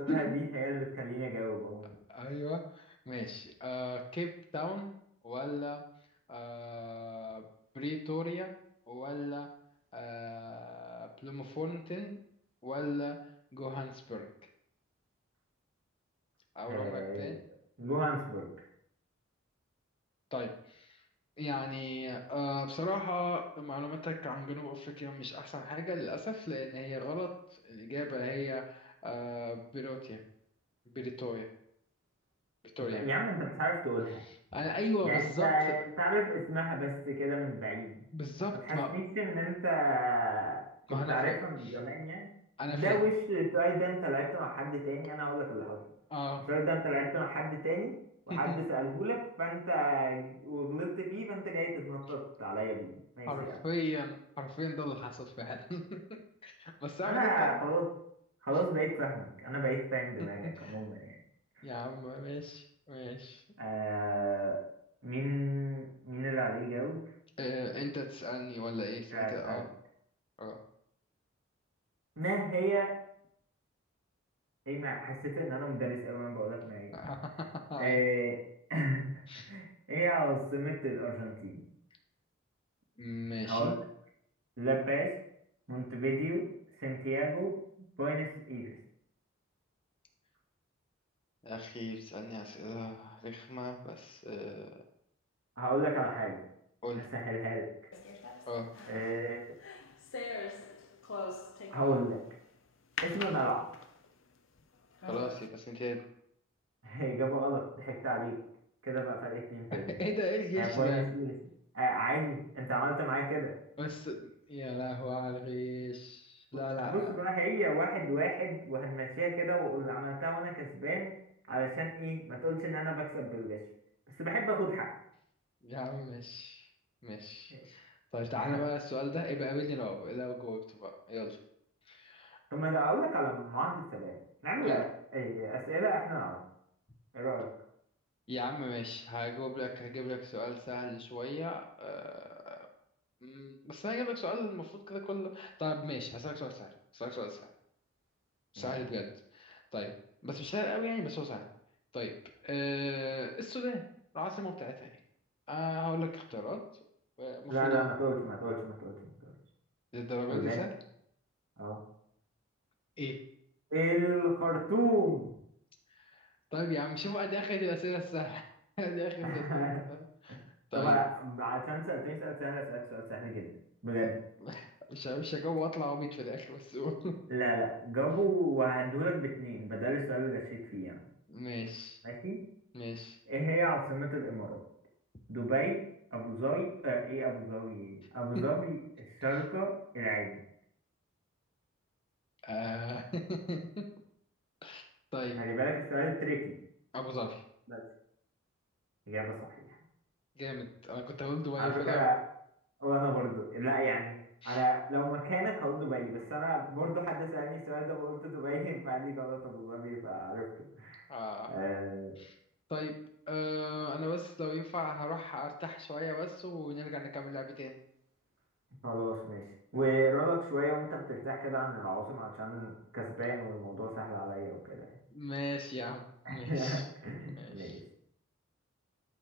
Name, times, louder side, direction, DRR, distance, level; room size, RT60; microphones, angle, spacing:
voice 1, 0.0-1.9 16.7-17.3 17.8-18.5 32.8-34.2 35.0-38.0 38.6-40.6 40.9-42.3 42.7-45.8 46.5-47.9 48.3-53.5 57.0-57.8 58.4-61.1 61.6-61.7 63.6-64.6 65.0-67.0 69.1-69.7 72.2-73.0 74.7-76.9 77.8-78.4 78.7-79.0 79.3-81.6 83.4-83.7 84.6-85.1 85.7-86.5 86.8-87.5 88.0-88.7 95.6-96.4 97.0-97.7 98.9-99.4 101.7-102.2 103.0-103.7 106.8-108.4 108.8-109.9 110.6-111.3 111.7-113.5 116.5-121.2 121.5-123.6 124.2-124.9 127.5-127.6 128.4-128.6 132.5-134.2 134.4-134.9 135.1-136.4 137.1-137.5 148.6-148.7 157.5-158.9 159.2-159.3 160.3-160.6 161.6-161.8 163.7-165.3 169.2-169.8 170.3-170.4 170.7-173.5 173.8-174.1 177.3-181.0 182.0-182.4 183.3-184.6 185.3-185.8 186.1-188.8 189.2-190.4 195.4-196.6 197.7-197.8 199.1-199.6 201.6-202.2 202.8-204.1 204.4-211.0 211.5-212.2 218.8-219.4 219.7-224.8 226.2-227.9, right 1 dB, 90° right, -1 dB, 2.4 m, -33 dB
voice 2, 2.1-4.9 5.2-5.8 6.3-7.4 7.7-8.5 8.9-9.5 9.9-12.2 12.6-13.2 13.5-14.3 16.5-17.4 20.3-21.0 21.4-30.2 30.9-31.5 32.8-33.1 34.5-35.7 38.1-38.9 40.9-41.4 42.6-43.0 46.1-46.4 48.3-48.6 53.3-57.6 60.4-60.8 61.6-63.4 67.4-69.7 70.4-70.6 76.9-78.0 79.3-79.5 83.0-83.8 91.4-94.7 96.8-97.1 98.5-98.7 105.1-106.0 109.7-111.1 113.8-117.2 125.6-126.7 127.0-131.4 131.9-132.4 134.6-134.8 138.3-142.6 143.2-147.5 148.5-149.1 149.3-149.9 150.2-151.4 151.9-152.1 152.4-153.8 154.1-154.9 155.5-156.6 157.2-157.9 159.9-160.7 163.0-163.2 166.1-168.4 168.8-170.4 170.7-171.0 174.4-177.1 181.3-182.0 182.7-183.2 192.4-193.8 194.6-194.8 195.1-195.4 196.9-197.4 200.4-202.1 204.4-204.6 211.1-211.5 212.2-212.3 212.7-213.0 213.3-217.8 225.1-226.8 227.4-227.8, left 1 dB, 25° left, 5 dB, 1.1 m, -38 dB
Footstep on stairs, 97.9-102.3 103.0-104.1 104.6-104.7 105.0-105.5, left 4 dB, 75° left, 0.7 m, -42 dB
12.5 x 5.4 x 3.8 m, 0.68 s
head